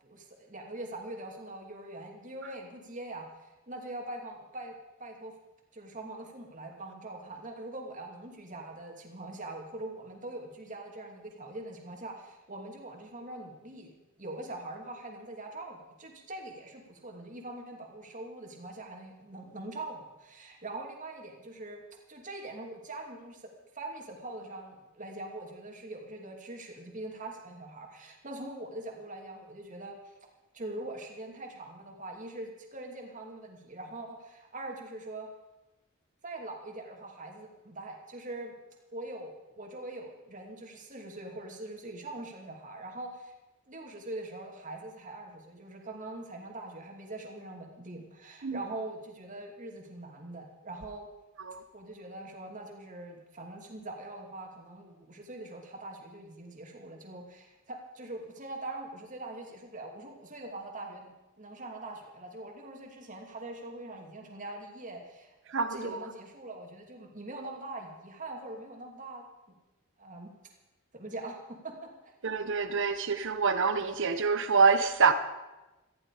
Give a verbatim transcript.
两个月、三个月都要送到幼儿园，幼儿园也不接呀，那就要拜访拜拜托，就是双方的父母来帮照看。那如果我要能居家的情况下，或者我们都有居家的这样一个条件的情况下，我们就往这方面努力。有个小孩的话，还能在家照顾，这这个也是不错的。就一方面保住收入的情况下，还能能能照顾。然后另外一点就是，就这一点上，我家庭 family support 上来讲，我觉得是有这个支持的。就毕竟他喜欢小孩，那从我的角度来讲，我就觉得。就是如果时间太长了的话，一是个人健康的问题，然后二就是说，再老一点的话，孩子怎么带？就是我有我周围有人就是四十岁或者四十岁以上生小孩，然后六十岁的时候孩子才二十岁，就是刚刚才上大学，还没在社会上稳定，然后就觉得日子挺难的，然后我就觉得说，那就是反正趁早要的话，可能五十岁的时候他大学就已经结束了，就他就是现在当然五十岁大学结束不了，五十五岁的话他大学能上上大学了，就我六十岁之前他在社会上已经成家立业，这些都能结束了，我觉得就你没有那么大遗憾，或者没有那么大，嗯，怎么讲？对对对，其实我能理解，就是说想。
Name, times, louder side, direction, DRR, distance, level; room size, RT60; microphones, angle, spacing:
voice 1, 0.0-3.3 3.7-4.7 5.0-5.3 5.7-23.5 23.7-30.1 30.5-35.3 36.2-38.5 38.9-43.3 43.7-51.1 51.7-61.1 61.4-69.3 70.0-70.3 70.9-72.1, right 2 dB, 35° right, 1 dB, 2.8 m, -43 dB
voice 2, 72.2-75.1, right 5 dB, 55° right, 10 dB, 1.0 m, -26 dB
18.5 x 14.5 x 5.1 m, 1.1 s
head